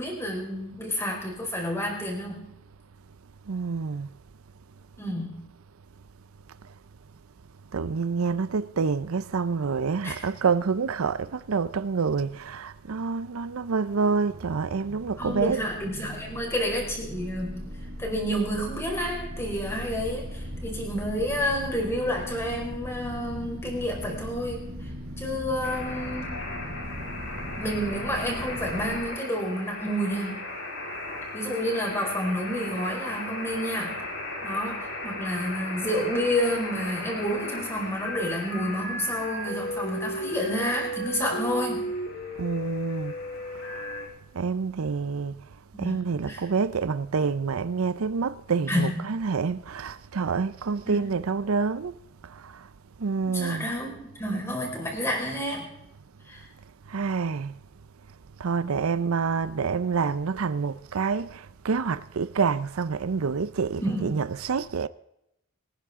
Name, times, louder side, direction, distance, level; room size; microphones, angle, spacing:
voice 1, 0.0-2.5 5.0-5.5 10.0-10.2 15.2-17.6 18.0-24.9 25.2-26.4 27.6-30.4 31.3-34.1 34.4-41.9 45.7-46.4 48.7-49.0 50.8-51.1 53.2-55.7 56.3-56.5 63.8-64.2, equal, 10° left, 4.8 m, -30 dB
voice 2, 3.5-4.1 7.7-15.6 42.4-43.1 43.5-43.9 44.3-45.4 45.8-52.7 53.0-53.7 56.9-57.6 58.4-64.9, right 5 dB, 85° right, 0.6 m, -27 dB
sound 1, 14.2-29.0, equal, 50° right, 5.6 m, -38 dB
sound 2, 25.6-44.1, left 1 dB, 75° left, 4.0 m, -35 dB
26.0 x 10.5 x 3.7 m
head